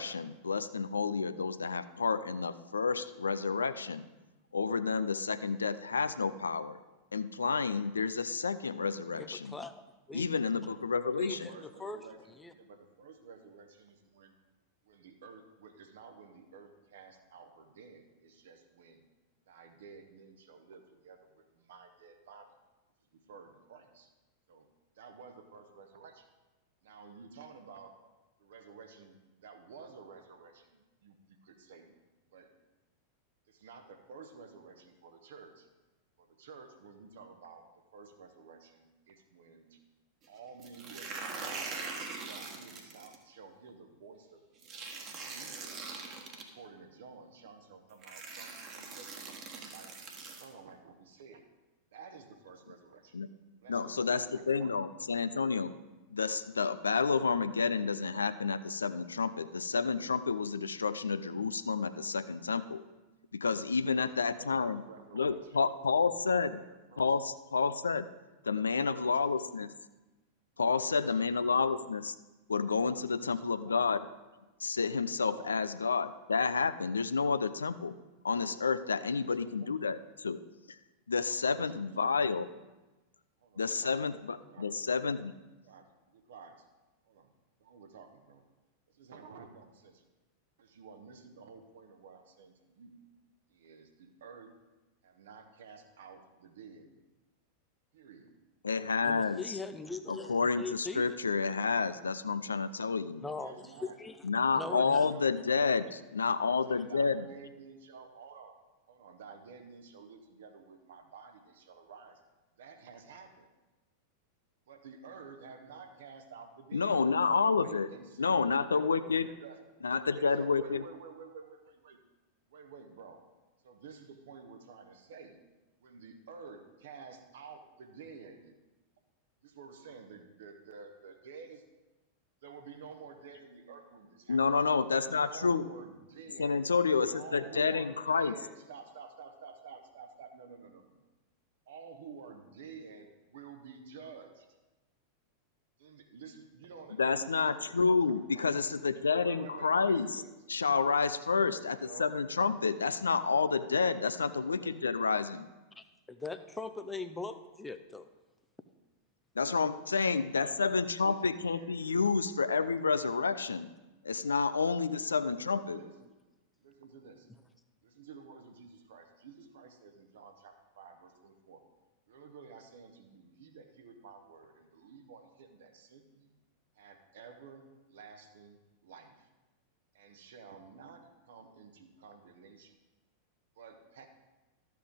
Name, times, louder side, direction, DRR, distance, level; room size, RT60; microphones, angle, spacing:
voice 1, 0.0-4.1 4.5-6.8 7.1-9.6 10.1-11.5 53.1-53.3 53.7-55.7 56.1-62.8 63.3-64.8 65.1-66.6 67.0-68.1 68.4-69.7 70.6-72.1 72.5-74.0 74.6-78.0 78.2-80.4 81.1-82.5 83.6-85.3 98.6-99.6 100.1-103.2 104.2-107.3 116.7-117.9 118.2-119.3 119.8-120.8 134.3-135.6 136.4-138.3 147.0-150.2 150.5-155.5 159.4-163.7 164.0-165.8, left 5 dB, 75° left, 14 dB, 0.3 m, -30 dB
voice 2, 9.2-9.8 10.1-10.3 11.2-11.5 11.8-12.0 12.4-12.5 99.0-101.2 103.2-103.5 103.8-104.2 104.6-105.1 155.8-158.1, left 3 dB, 10° left, 9 dB, 0.6 m, -41 dB
voice 3, 11.1-12.2 12.5-14.4 14.8-19.0 19.5-22.5 23.1-24.1 24.5-24.7 25.0-26.3 26.8-27.9 28.4-31.9 32.3-32.5 33.5-35.7 36.2-37.6 37.9-39.8 40.3-44.4 44.9-45.9 46.4-49.9 50.4-51.4 51.9-53.2 53.6-54.7 63.8-65.8 66.0-67.1 68.6-69.4 70.7-71.7 73.1-73.8 75.3-75.6 79.1-79.8 81.2-82.4 83.4-84.0 84.5-84.7 85.6-86.6 87.0-87.3 87.6-88.4 88.9-90.0 90.6-93.0 93.5-94.5 95.0-97.0 97.9-98.3 99.8-100.4 103.2-104.0 104.5-105.7 106.5-108.6 108.9-112.2 112.5-113.5 114.7-117.0 117.3-119.6 120.0-122.0 122.5-123.2 123.6-125.4 125.8-128.5 129.4-131.6 132.4-134.4 135.2-136.6 137.1-140.9 141.7-144.5 145.8-148.6 149.1-150.3 151.8-152.1 154.5-154.8 157.0-157.1 160.5-161.9 165.7-165.9 166.6-167.3 167.8-171.6 172.1-176.3 176.7-179.3 179.9-182.8 183.6-184.1, right 5 dB, 60° right, 6 dB, 1.0 m, -52 dB
sound 1, 40.6-43.2 44.6-46.4 47.5-47.6 48.0-50.5, right 4 dB, 35° right, 1.4 m, -42 dB
12.5 x 7.5 x 3.6 m, 1.1 s
figure-of-eight pair, 90°, 0 cm